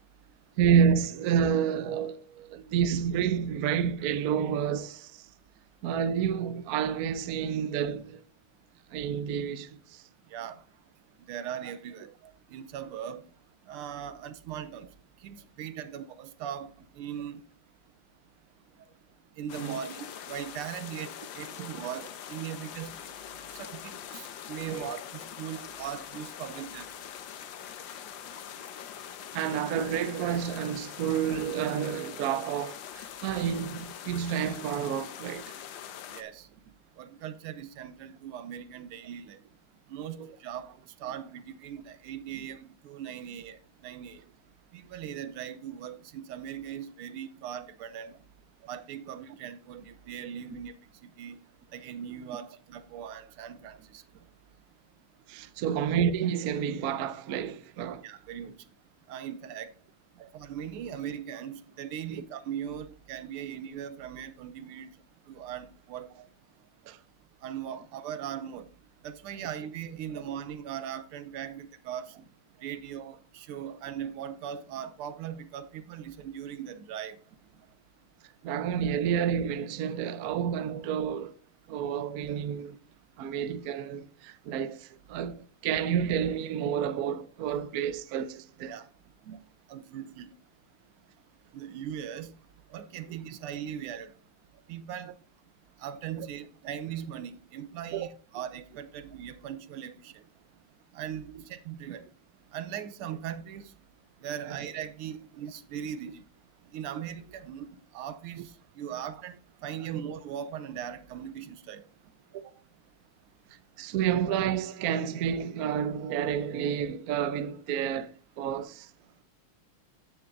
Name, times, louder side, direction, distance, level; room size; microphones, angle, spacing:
voice 1, 0.6-5.3 5.8-8.2 8.9-10.0 19.6-19.8 21.6-21.7 22.5-22.6 24.7-24.9 29.3-35.6 40.2-40.3 55.3-58.0 60.2-60.3 62.1-62.2 66.9-67.0 70.1-70.2 78.4-81.3 81.7-82.8 83.2-88.7 89.3-89.4 96.2-96.3 97.9-98.1 104.4-104.6 109.8-110.0 112.3-112.5 113.8-118.9, right 8 dB, 70° right, 0.9 m, -29 dB
voice 2, 10.3-10.6 11.3-12.1 12.5-13.2 13.7-14.9 15.2-17.4 19.4-22.9 23.5-26.9 36.1-36.5 37.0-39.4 39.9-40.7 41.0-44.2 44.7-48.1 48.7-50.7 51.2-51.4 51.7-54.0 58.0-58.5 59.1-59.7 60.3-64.9 65.3-66.1 67.4-68.7 69.0-72.1 72.6-77.2 88.7-88.8 89.7-90.3 91.5-92.3 92.7-94.1 94.7-95.1 95.8-100.1 100.9-102.0 102.5-103.7 104.2-106.2 106.7-108.5 108.8-109.4 109.6-111.8, right 9 dB, 85° right, 1.6 m, -39 dB
sound 1, 19.5-36.2, left 9 dB, 65° left, 1.4 m, -43 dB
14.5 x 6.9 x 2.6 m
omnidirectional pair, 2.4 m